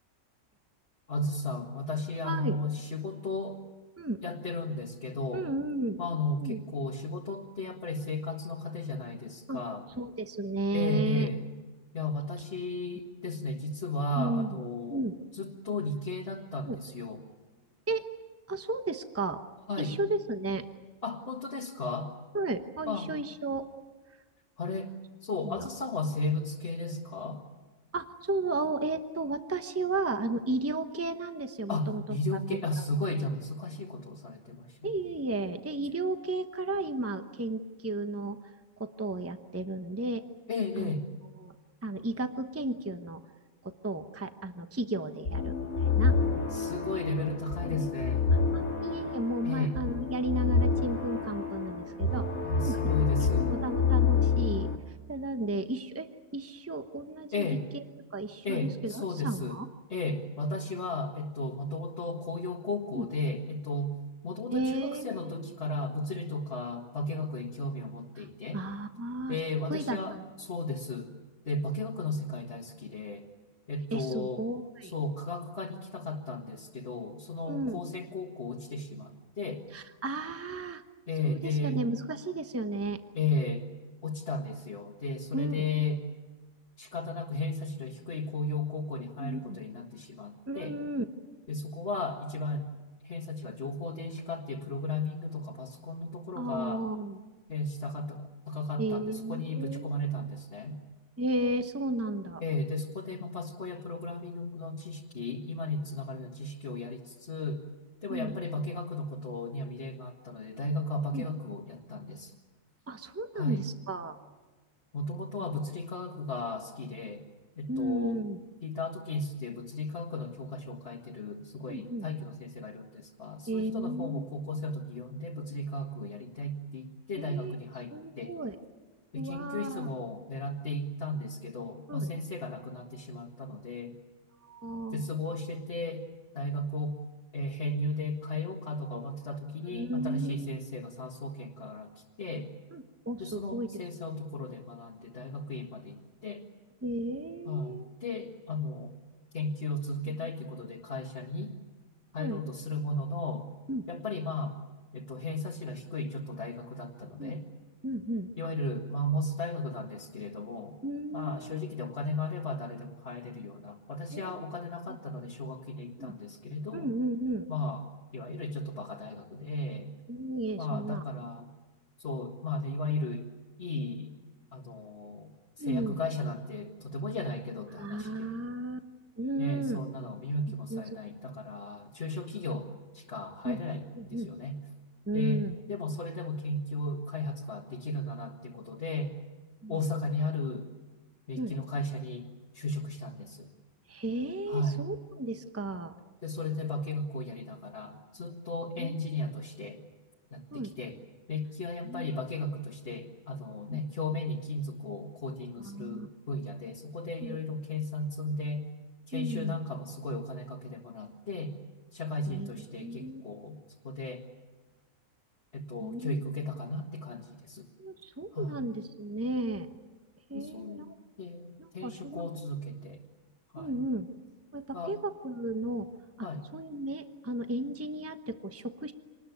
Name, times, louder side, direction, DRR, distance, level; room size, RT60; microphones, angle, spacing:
voice 1, 1.1-3.6 4.2-5.5 6.0-9.8 10.7-11.4 11.9-15.0 15.3-17.2 19.7-20.0 21.0-22.1 22.9-23.1 24.6-24.9 25.2-27.4 31.7-34.9 40.5-41.0 46.5-48.3 49.4-49.8 52.4-53.5 57.3-57.7 58.4-59.6 59.9-64.0 64.2-68.6 69.3-71.1 71.4-73.3 73.7-74.4 74.8-79.7 81.1-81.8 83.1-83.6 84.0-86.1 86.8-90.8 91.5-92.7 93.0-96.8 97.5-100.8 102.4-107.6 108.0-112.3 113.3-113.6 114.9-117.2 117.6-118.2 118.6-128.3 129.1-134.0 134.9-136.1 136.3-137.0 137.3-141.9 142.2-142.5 143.2-146.4 147.5-148.9 149.3-151.6 152.1-153.5 153.9-154.6 154.9-157.5 158.4-160.8 161.1-166.9 167.5-167.8 168.1-170.0 170.6-171.5 172.0-173.3 173.6-174.1 174.5-178.4 179.4-184.6 185.1-189.1 189.7-190.7 191.3-192.3 192.5-193.5 194.5-194.8 196.2-199.8 200.3-201.0 201.3-208.7 209.1-211.5 211.9-213.6 213.8-214.2 215.5-217.7 218.3-218.5 220.3-220.9 221.2-223.0 223.5-223.8 224.7-225.0 226.2-226.4, left 2 dB, 45° left, -3 dB, 2.0 m, -35 dB
voice 2, 2.2-2.6 4.0-4.2 5.3-6.0 6.4-6.6 9.5-9.6 10.0-11.3 14.2-14.6 14.9-15.2 16.6-16.8 17.9-18.0 18.5-19.4 19.8-20.6 22.3-23.7 25.4-25.6 27.9-32.2 32.8-32.9 34.8-38.4 38.8-40.2 40.8-40.9 41.4-41.5 41.8-43.2 43.6-46.2 48.5-52.3 52.7-52.8 53.4-54.7 55.1-56.1 56.3-57.5 57.7-57.8 58.1-59.7 62.9-63.1 64.5-65.6 68.2-68.3 68.5-69.4 69.7-70.2 73.9-74.9 77.4-77.8 79.7-80.8 81.2-83.0 85.3-85.6 89.2-89.6 90.5-91.1 96.3-97.2 98.8-100.0 101.2-102.4 108.1-108.3 111.1-111.2 112.9-114.2 117.7-118.4 121.7-122.1 123.5-124.3 127.2-127.6 127.9-128.6 129.1-129.9 131.9-132.1 134.4-135.0 139.7-140.5 142.7-143.7 146.8-147.9 150.2-150.3 152.2-152.4 153.7-153.8 157.2-157.3 157.8-158.3 160.8-161.6 164.1-164.4 164.9-165.0 166.0-166.1 166.7-167.5 170.1-171.0 175.6-176.0 177.8-178.8 179.2-179.8 180.7-181.0 183.4-183.6 183.9-184.3 185.1-185.6 189.6-189.8 191.4-191.5 193.9-196.0 198.8-198.9 200.5-200.7 201.8-202.1 203.7-203.8 205.6-206.1 207.2-207.4 209.1-209.6 212.3-212.5 212.8-213.2 215.8-216.2 217.8-219.7 220.3-221.0 221.6-222.3 223.6-224.1 224.5-225.9 226.2-228.9, right 2 dB, 10° right, 8 dB, 1.0 m, -34 dB
sound 1, 45.3-54.8, left 5 dB, 90° left, 2.6 m, -28 dB
26.5 x 20.0 x 9.3 m, 1.3 s
omnidirectional pair, 1.4 m